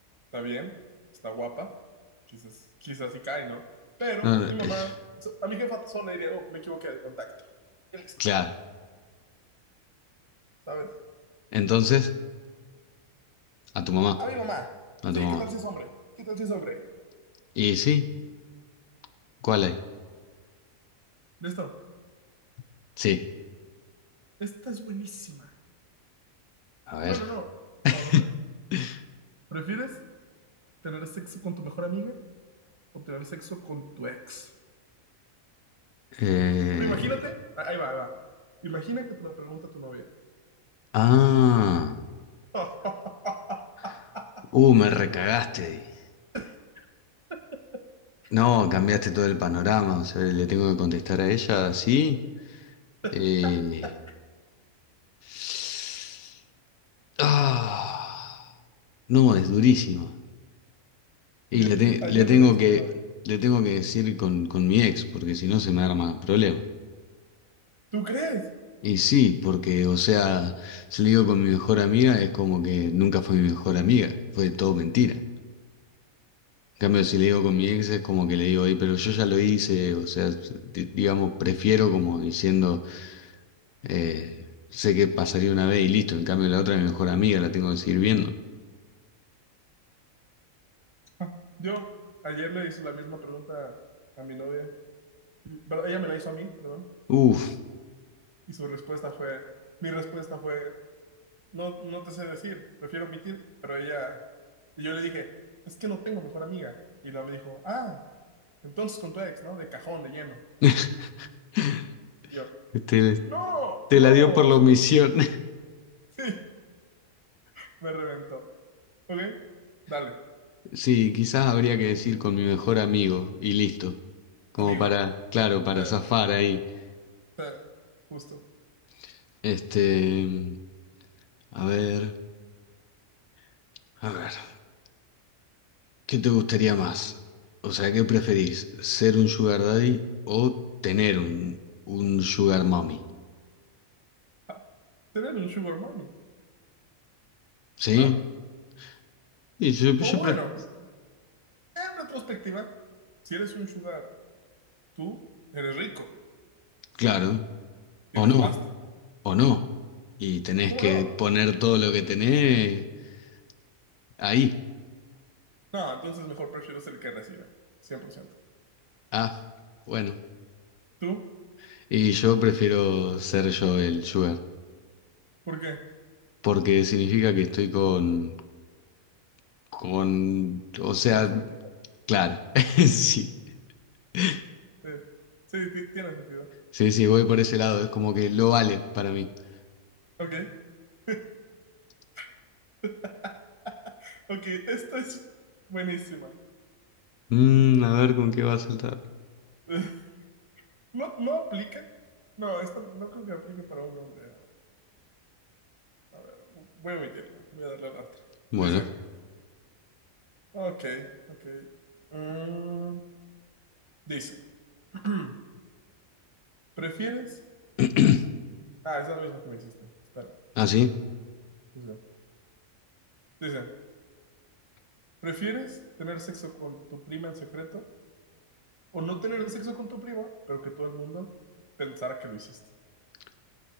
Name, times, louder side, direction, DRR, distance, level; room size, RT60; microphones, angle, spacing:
voice 1, 0.3-0.7 1.2-1.7 2.3-3.6 4.0-4.9 5.2-7.3 7.9-8.1 10.7-10.9 14.2-14.7 15.1-15.9 16.2-16.8 21.4-21.7 24.4-25.5 27.1-27.5 27.9-28.3 29.5-30.0 30.8-32.1 32.9-34.5 36.7-38.1 38.6-40.1 42.5-44.4 46.3-46.9 47.7-47.8 53.0-53.2 53.4-53.5 53.8-53.9 61.5-62.9 67.9-68.5 91.2-91.3 91.6-91.9 92.2-93.7 94.2-94.7 95.4-96.9 98.5-99.4 99.8-100.7 101.5-104.2 104.8-105.3 105.7-106.7 107.0-108.0 108.6-110.4 112.2-112.5 113.2-114.5 116.2-116.4 117.5-118.5 119.1-119.4 119.9-120.1 124.6-124.9 125.7-125.9 127.4-127.7 128.1-128.4 144.5-144.6 145.1-146.1 147.9-148.1 150.0-150.5 151.8-152.7 153.2-154.1 155.0-155.2 155.5-156.1 158.1-158.5 160.7-161.0 165.7-167.5 167.8-168.3 171.0-171.2 175.5-175.8 181.1-181.5 184.8-185.0 185.5-186.5 190.2-190.5 191.1-191.2 192.2-192.3 192.8-193.3 193.6-195.2 195.7-196.3 199.7-200.1 200.9-201.8 202.4-204.4 206.1-208.1 208.6-208.9 210.5-211.1 211.4-211.7 212.1-213.0 214.1-214.4 214.9-215.3 216.8-217.4 218.8-219.9 220.1-220.3 221.7-222.0 223.4-223.7 225.2-227.8 228.9-231.3 231.8-232.6, right 2 dB, 45° right, 4 dB, 0.4 m, -34 dB
voice 2, 4.2-4.9 8.2-8.5 11.5-12.1 13.7-14.2 15.0-15.4 17.6-18.1 19.4-19.8 23.0-23.2 26.9-27.2 27.8-28.3 28.7-29.0 36.1-37.0 40.9-42.0 44.5-45.9 48.3-52.2 53.2-53.9 55.3-56.4 57.2-58.5 59.1-60.1 61.5-62.8 63.2-66.6 68.8-75.2 76.8-83.3 83.8-84.3 84.7-88.3 97.1-97.6 110.6-111.3 111.5-111.9 112.9-113.2 113.9-115.4 120.7-123.9 124.6-126.6 129.0-129.1 129.4-130.6 131.5-132.1 134.0-134.5 136.1-137.1 137.6-140.5 140.8-141.6 141.9-143.0 147.8-148.2 148.8-148.9 149.6-150.4 157.0-157.5 158.2-158.5 159.2-159.6 160.2-162.9 164.2-164.6 169.1-169.4 169.9-170.2 171.6-174.4 176.4-178.3 179.7-181.4 182.1-183.3 184.1-184.4 186.7-189.3 197.3-199.0 208.5-208.8 217.8-218.3 220.6-221.0, left 10 dB, 85° left, 10 dB, 1.1 m, -23 dB
22.0 x 9.3 x 2.9 m, 1.5 s
omnidirectional pair, 1.4 m